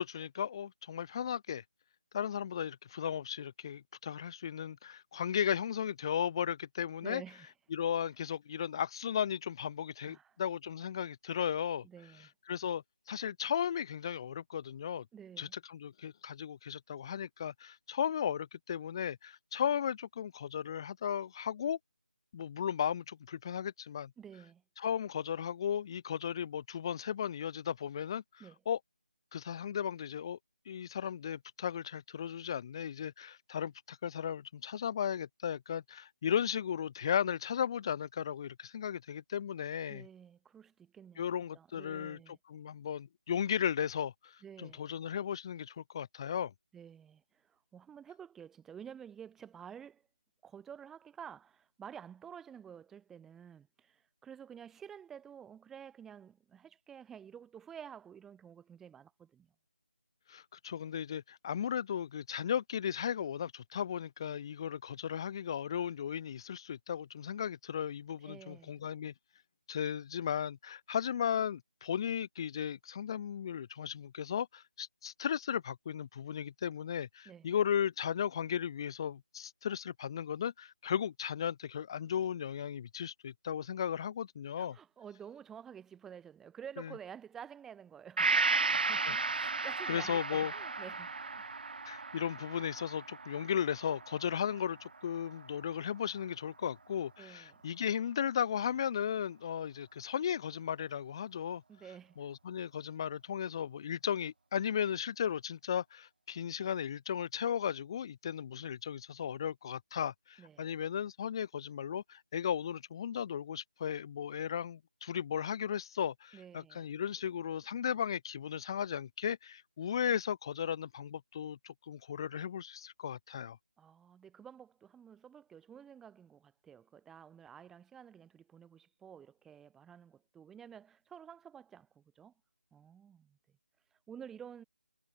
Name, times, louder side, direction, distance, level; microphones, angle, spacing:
voice 1, 0.0-1.6 2.1-7.2 7.7-11.9 12.5-15.1 15.4-21.8 22.3-24.1 24.8-28.2 28.7-28.8 29.3-30.4 30.7-40.0 41.2-42.2 42.5-46.5 60.3-69.1 69.7-84.8 86.8-86.9 89.1-89.2 89.9-90.5 91.9-101.6 102.2-123.6, left 8 dB, 25° left, 0.5 m, -35 dB
voice 2, 7.0-7.5 10.0-10.4 11.8-12.3 15.1-15.5 24.2-24.6 28.4-28.6 39.9-41.3 41.5-42.4 44.4-44.8 46.7-50.1 50.4-59.5 68.2-68.8 77.2-77.5 84.6-91.6 97.2-97.6 101.7-102.3 110.4-110.7 116.3-116.9 123.8-132.3 132.7-133.4 134.1-134.6, right 8 dB, 5° right, 4.3 m, -51 dB
Gong, 88.2-95.8 96.2-96.3, right 4 dB, 65° right, 0.8 m, -35 dB
figure-of-eight pair, 160°, 6 cm